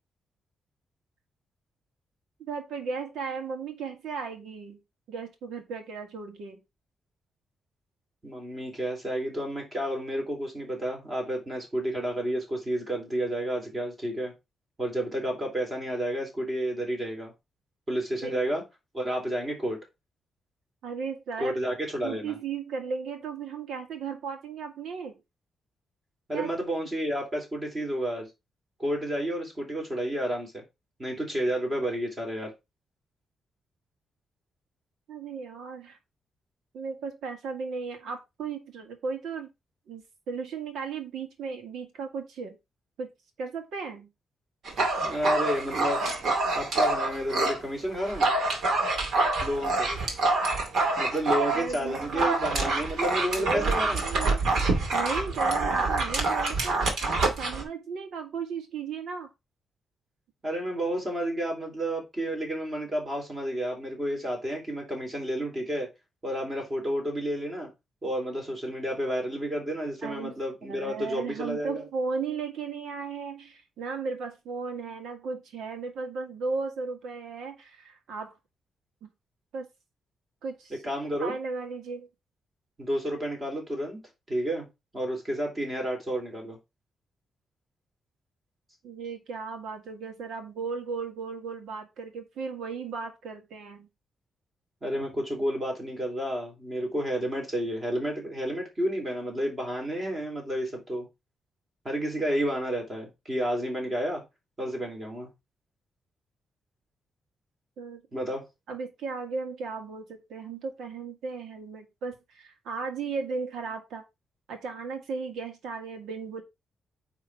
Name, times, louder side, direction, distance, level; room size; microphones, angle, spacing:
voice 1, 2.5-4.8 5.1-6.6 18.2-18.3 20.8-21.6 22.0-25.2 26.3-26.5 35.1-36.0 36.7-39.5 39.9-42.6 43.0-43.1 43.4-44.1 49.9-50.0 51.3-52.8 53.3-59.3 70.0-70.4 70.6-78.3 79.0-79.1 79.5-79.7 80.4-80.8 81.2-82.1 88.8-93.9 107.8-108.0 108.7-114.0 114.5-116.4, right 5 dB, 85° right, 2.2 m, -36 dB
voice 2, 8.2-14.3 14.8-17.3 17.9-18.6 18.9-19.8 21.4-22.4 26.3-28.3 28.8-30.6 31.0-32.5 45.0-46.0 46.5-48.3 49.4-49.9 51.0-54.0 60.4-65.9 66.2-67.7 68.0-71.8 80.8-81.3 82.8-84.0 84.3-84.7 84.9-86.6 94.8-101.1 101.9-104.2 104.6-105.3 108.1-108.5, equal, 20° right, 3.3 m, -31 dB
Dog, 44.7-47.6 47.9-57.6, right 3 dB, 55° right, 2.4 m, -26 dB
9.3 x 3.8 x 4.7 m
wide cardioid pair, 175°, 0 cm